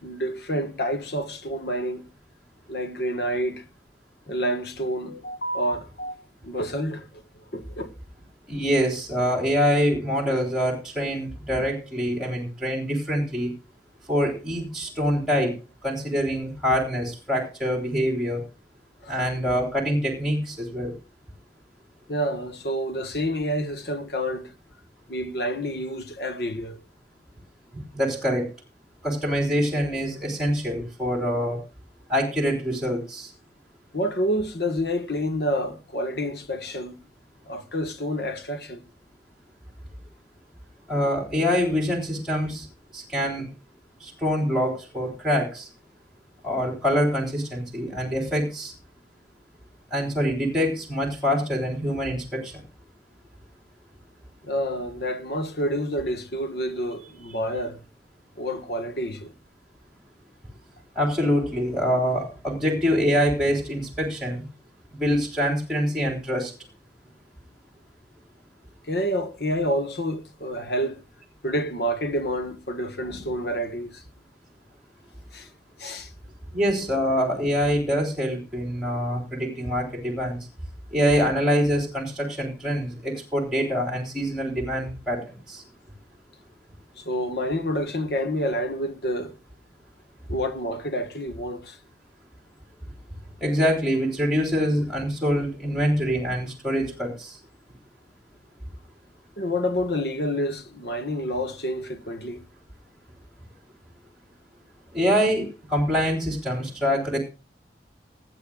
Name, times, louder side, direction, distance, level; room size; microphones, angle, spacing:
voice 1, 0.0-2.0 2.7-3.6 4.3-6.2 6.4-7.2 7.5-7.9 11.6-11.7 19.0-19.2 22.1-24.5 25.1-26.8 33.9-37.0 37.5-38.8 54.4-57.8 58.4-59.3 68.8-71.0 71.4-74.0 75.3-75.5 75.8-76.1 87.0-89.4 90.3-91.8 99.4-102.4, equal, 65° left, 1.4 m, -28 dB
voice 2, 8.5-13.5 14.1-15.6 15.8-18.4 19.1-20.9 27.9-28.5 29.0-31.6 32.1-33.3 40.9-42.7 42.9-43.5 44.0-45.7 46.4-48.7 49.9-52.5 61.0-64.4 65.0-66.5 76.5-80.4 80.9-85.6 93.4-97.4 104.9-107.2, equal, 5° right, 3.7 m, -25 dB
19.0 x 12.0 x 2.4 m
head